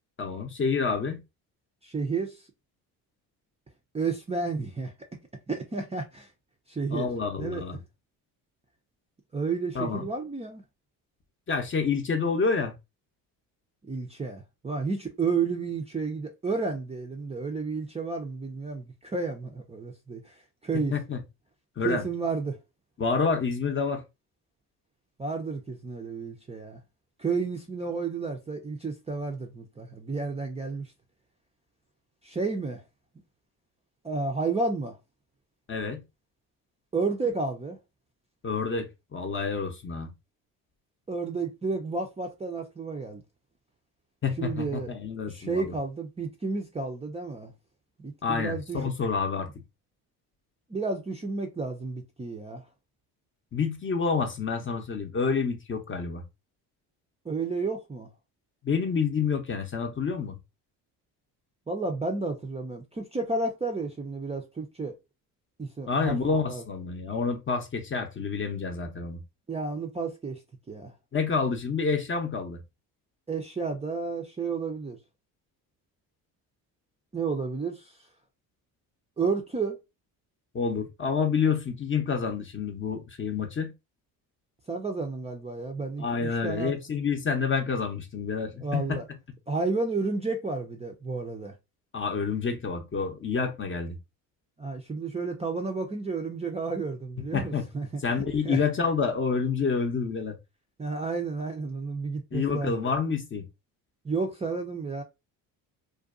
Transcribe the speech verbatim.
Tamam. Şehir abi. Şehir Osmaniye. Şehir. Allah Evet. Allah. Öyle şehir Tamam. var mı ya? Ya şey ilçede oluyor ya. İlçe. Var. Hiç öyle bir ilçeye gide. Ören diyelim de öyle bir ilçe var mı bilmiyorum ki. Köy ama orası değil. Köy ismi. Öyle. Kesin vardı. Var var. İzmir'de var. Vardır kesin öyle bir ilçe ya. Köyün ismini koydularsa ilçesi de vardır mutlaka. Bir yerden gelmiştir. Şey mi? Aa, hayvan mı? Evet. Ördek abi. Ördek. Vallahi helal olsun ha. Ördek direkt vak vaktan aklıma geldi. Şimdi Helal olsun şey valla. kaldı, bitkimiz kaldı değil mi? Bitki Aynen. biraz Son düş soru abi artık. biraz düşünmek lazım bitkiyi ya. Bitkiyi bulamazsın ben sana söyleyeyim. Öyle bitki yok galiba. Öyle yok mu? Benim bildiğim yok yani. Sen hatırlıyor musun? Valla ben de hatırlamıyorum. Türkçe karakter ya şimdi biraz Türkçe isim Aynen harfler bulamazsın lazım. onu ya. Onu pas geçer her türlü bilemeyeceğiz zaten onu. Ya onu pas geçtik ya. Ne kaldı şimdi? Bir eşya mı kaldı? Eşya da şey olabilir. Ne olabilir? Örtü. Olur. Ama biliyorsun ki kim kazandı şimdi bu şeyin maçı? Sen kazandın galiba ya. Ben iki, Aynen üç öyle. tane Hepsini bilsen de ben kazanmıştım birader. valla. Hayvan örümcek var bir de bu arada. Aa örümcek de bak. Yo, iyi aklına geldi. Ha, şimdi şöyle tavana bakınca örümcek ağa gördüm biliyor musun? Sen bir ilaç al da o örümceği öldür birader. Ha, aynen aynen onun bir İyi gitmesi bakalım. lazım. Var mı bir isteğin? Yok saradım ya.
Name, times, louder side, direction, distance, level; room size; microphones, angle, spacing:
voice 1, 0.2-1.2 6.9-7.8 9.7-10.1 11.5-12.7 20.9-21.2 21.8-22.1 23.0-24.0 35.7-36.0 38.4-40.1 44.2-45.8 48.2-49.5 53.5-56.2 58.6-60.4 65.9-69.2 71.1-72.6 80.5-83.7 86.0-89.0 91.9-94.0 97.3-97.6 98.0-100.4 102.3-103.5, left 5 dB, 30° left, 0.7 m, -28 dB
voice 2, 1.8-2.4 3.9-4.9 5.5-6.3 6.7-7.1 7.4-7.6 9.3-10.6 13.8-20.3 20.6-20.9 21.8-22.6 25.2-26.8 27.2-30.9 32.2-32.8 34.0-35.0 36.9-37.8 41.1-43.2 44.4-44.9 45.3-47.5 48.0-48.8 50.7-52.6 57.3-58.1 61.7-65.0 65.6-66.2 66.5-66.6 69.5-70.4 70.7-70.9 73.3-75.0 77.1-77.9 79.2-79.8 84.7-86.7 88.6-89.0 89.5-91.5 94.6-98.0 98.4-98.6 100.8-102.8 104.0-105.0, right 4 dB, 15° right, 0.4 m, -31 dB
2.5 x 2.2 x 2.4 m
supercardioid pair, 70°, 43 cm